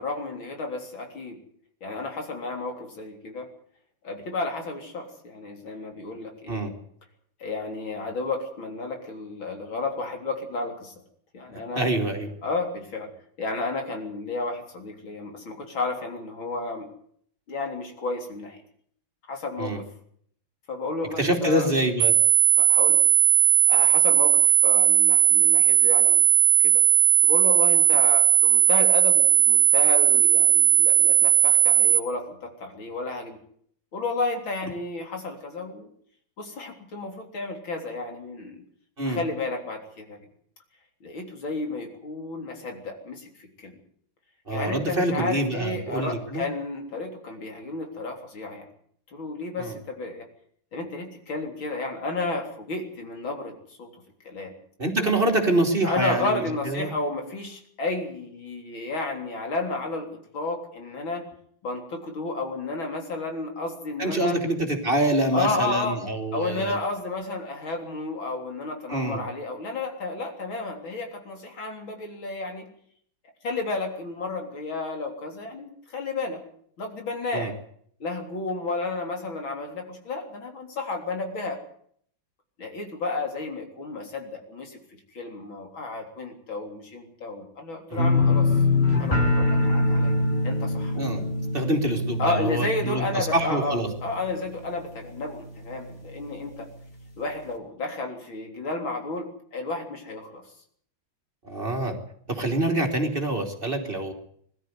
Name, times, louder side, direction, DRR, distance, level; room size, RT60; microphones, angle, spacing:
voice 1, 0.0-1.4 1.8-3.5 4.0-6.7 7.4-10.9 11.3-11.9 12.4-13.1 13.4-16.9 17.5-18.6 19.3-19.9 20.7-21.7 22.6-23.0 23.7-26.3 26.6-26.8 27.2-33.4 33.9-35.9 36.4-38.6 39.1-40.2 41.0-43.8 44.5-48.7 49.1-50.3 50.7-54.5 55.8-61.3 61.6-64.4 65.3-66.0 66.3-72.6 73.4-76.4 76.8-77.5 78.0-81.6 82.6-84.8 85.1-88.5 89.0-90.1 90.4-91.0 92.2-96.7 97.2-100.4, left 3 dB, 85° left, 3 dB, 4.3 m, -32 dB
voice 2, 11.7-12.3 19.6-19.8 21.2-22.2 39.0-39.2 44.5-46.4 49.6-49.8 54.8-56.9 64.0-66.8 68.9-69.2 77.3-77.5 87.9-88.0 90.9-91.2 91.5-93.9 101.4-101.9 102.3-104.1, right 1 dB, 25° right, 4 dB, 3.1 m, -26 dB
sound 1, 22.0-32.0, right 9 dB, 70° right, 1.8 m, -18 dB
sound 2, 88.0-94.8 95.1-95.7 96.0-96.1, left 2 dB, 30° left, 3.6 m, -24 dB
22.0 x 13.0 x 9.6 m, 0.64 s
omnidirectional pair, 2.1 m